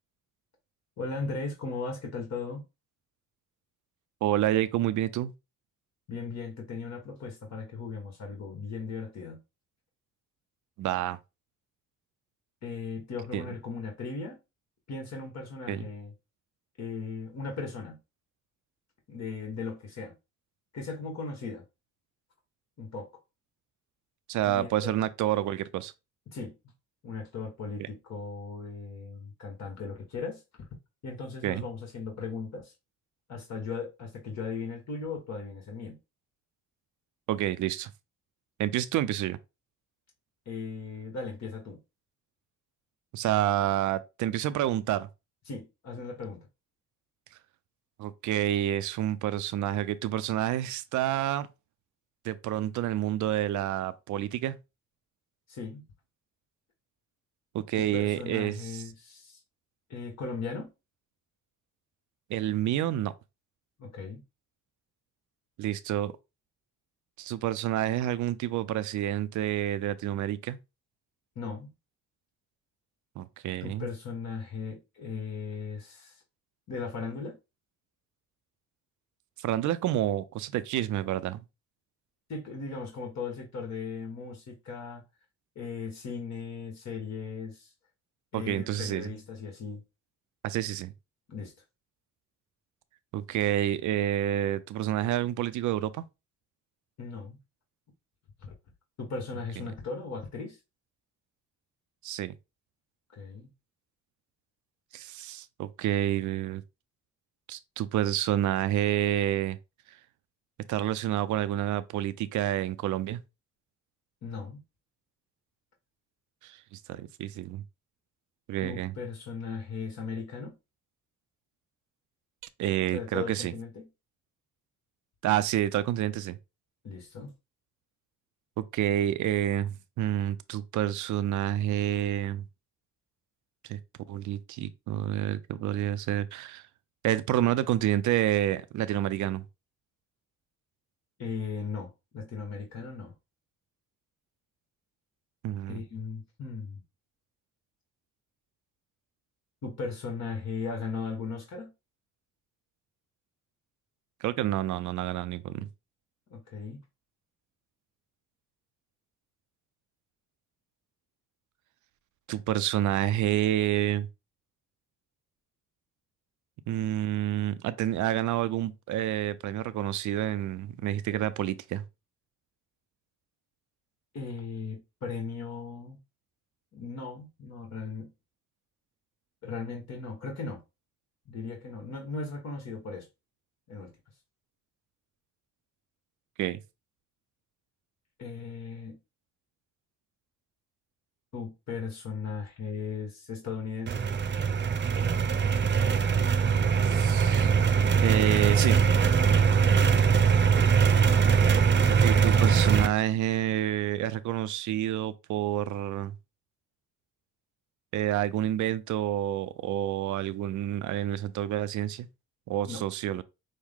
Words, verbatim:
Hola Andrés, ¿cómo vas? ¿Qué tal todo? Hola Jacob, muy bien, ¿y tú? Bien, bien, te tenía una propuesta para que juguemos algo bien divertido. Va, Eh, te iba a ¿qué proponer tiene? como una trivia. Piensa en un Ok, personaje, eh, una persona de, de lo que sea, que sea como conocida, un poco. o sea, puede ser un Eh, actor o cualquier cosa. sí, un actor Ok, político, eh, cantante, lo que quieras. Y entonces nos ok, vamos haciendo preguntas hasta, yo, hasta que yo adivine el tuyo o tú adivines el mío. ok, listo. ¿Empiezas tú o empiezo yo? Eh, dale, empieza tú. O sea, te empiezo a preguntar. Sí, hazme la pregunta. Ok, es un personaje. Ok, ¿tu personaje está de pronto en el mundo de la política? Sí. Ok, ¿Tu personaje es es eh, colombiano? el mío, no. Ok. Listo. ¿Tu personaje es algún tipo de presidente de Latinoamérica? No. Ok. ¿Tu personaje es de la farándula? Farándula es como cosas de chisme, ¿verdad? Sí, que- digamos, como todo el sector de música, eh, cine, series, Ok, eh, entonces sí. periodistas y así. Así sí, sí. Sí. Listo. Ok, eh, ¿tu personaje es algún político de Europa? No. ¿Tu personaje Ok, es un actor o actriz? sí. Ok. Ok, eh, ¿tu personaje está relacionado con alguna política en Colombia? No. Está difícil. Ok, ¿Tu ok. personaje es americano? O sea, Eh, de creo todo el que sí. continente. Ah, sí, de todo el continente sí. Listo. Ok, eh, mm, ¿tu personaje es político? A ver, ¿qué podría ser? Es por lo menos del continente latinoamericano. Eh, no. Latinoamericano no. Eh, Mm, hmm. ¿Tu personaje ha ganado algún Oscar? Creo que no, no, no, no ha ganado ninguno. Ok. Tu personaje mm, ha, ten- ha ganado algún eh, premio reconocido en, me dijiste que era política. Eh, premio. No, no, real- realmente no. Creo que no. Diría que no. No, no es reconocido por eso, en últimas. Ok. Eh, ¿Tu personaje es estadounidense? Eh, sí. Ok, tu personaje es reconocido por eh, algún invento o algún en el sector de la ciencia o No, sociólogo.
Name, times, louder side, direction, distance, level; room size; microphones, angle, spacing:
voice 1, 1.0-2.6 6.1-9.4 12.6-14.4 14.9-16.1 16.8-18.0 19.1-20.1 20.7-21.6 22.8-23.1 24.4-24.9 26.3-26.5 27.0-30.4 31.0-32.7 33.3-36.0 40.4-41.8 45.5-46.5 55.5-55.8 57.9-59.4 59.9-60.7 63.8-64.2 71.3-71.7 73.6-76.2 76.7-77.4 82.3-85.0 85.5-87.7 88.3-89.8 91.3-91.5 97.0-97.4 98.4-98.5 99.0-100.6 103.1-103.5 114.2-114.6 118.6-120.5 122.9-123.9 126.8-127.3 141.2-143.1 145.7-146.8 149.6-151.7 156.3-156.8 174.1-176.0 176.7-178.1 179.4-180.6 181.2-183.1 183.7-183.9 188.2-189.0 191.3-194.0 199.7-199.9 212.6-212.8, left 4 dB, 60° left, 1.5 m, -37 dB
voice 2, 4.2-5.3 10.8-11.2 13.3-13.4 15.7-15.9 24.3-25.9 31.4-31.6 37.3-37.9 38.6-39.4 43.1-45.1 48.0-51.5 52.2-54.6 57.5-58.8 62.3-63.1 65.6-66.1 67.2-70.6 73.2-73.9 79.4-81.4 88.3-89.1 90.4-90.9 93.1-96.0 102.0-102.3 104.9-106.6 107.5-109.6 110.7-113.2 116.4-117.6 118.5-118.9 122.6-123.5 125.2-126.4 128.6-132.4 133.7-133.8 134.1-136.6 137.0-139.4 145.4-145.8 154.2-155.7 162.3-164.1 166.7-171.8 186.4-186.6 196.8-197.5 198.0-198.8 201.9-206.1 207.9-212.1 212.5-213.2, right 12 dB, 75° right, 0.5 m, -28 dB
sound 1, 193.9-202.9, right 6 dB, 35° right, 0.7 m, -22 dB
6.3 x 2.2 x 3.6 m
cardioid pair, 90°, 30 cm